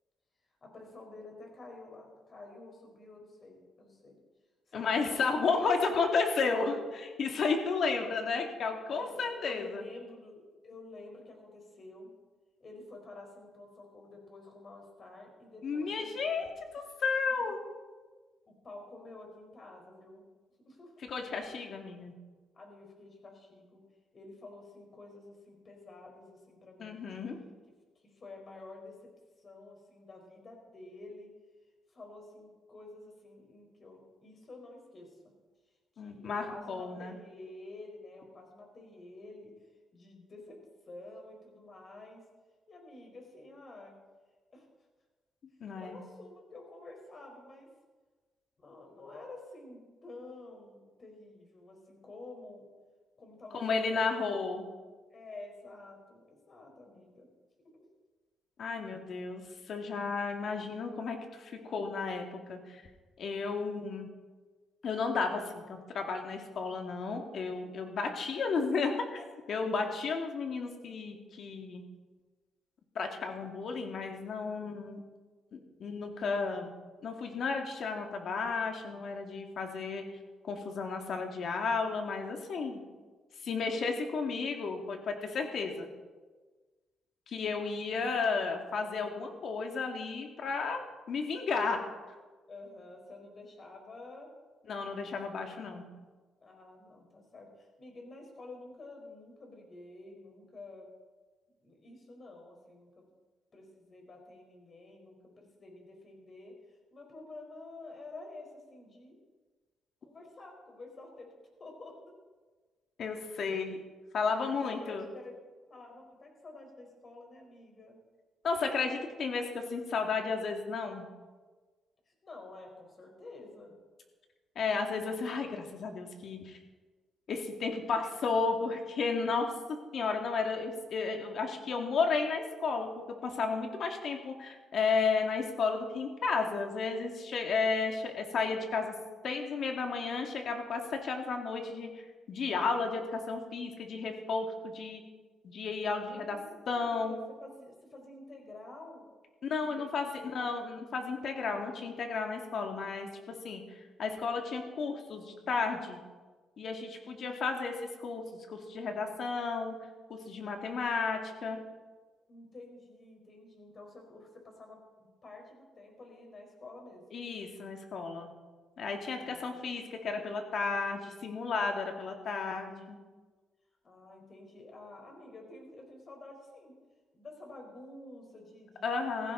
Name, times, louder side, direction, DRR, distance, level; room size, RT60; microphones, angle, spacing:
voice 1, 0.6-4.2 4.7-5.4 6.0-6.1 8.9-12.1 12.6-16.4 18.5-20.2 20.6-21.0 22.5-23.8 24.1-27.3 27.9-29.0 29.4-31.3 31.9-35.2 35.9-39.5 39.9-40.6 40.9-42.2 42.7-43.9 44.5-44.7 45.8-47.7 48.6-52.6 53.2-54.8 55.1-57.3 92.5-94.3 95.2-95.4 96.4-100.9 101.6-103.1 103.5-109.2 110.0-111.3 111.6-112.1 114.4-115.4 115.7-118.0 122.1-123.7 146.0-149.1 149.6-150.6 162.3-167.0 169.1-169.7 173.8-176.8 177.1-179.3, left 2 dB, 40° left, 2 dB, 4.5 m, -50 dB
voice 2, 4.7-9.8 15.6-17.6 21.0-22.1 26.8-27.4 36.0-37.2 45.6-46.0 53.5-54.7 58.6-62.8 63.2-64.1 64.8-71.8 72.9-75.0 75.5-76.7 77.0-80.0 80.4-82.8 83.4-85.9 87.3-90.8 91.1-91.8 94.7-95.8 113.0-113.8 114.1-115.1 118.4-121.1 124.6-126.6 127.3-129.5 129.9-132.9 133.2-138.9 139.2-141.9 142.3-145.0 145.4-146.4 146.7-147.2 149.4-153.1 153.4-156.0 156.6-159.8 160.1-161.6 167.1-168.3 168.8-173.0 178.8-179.3, left 4 dB, 60° left, 3 dB, 2.3 m, -33 dB
16.0 x 15.5 x 4.0 m, 1.3 s
cardioid pair, 90°, 0 cm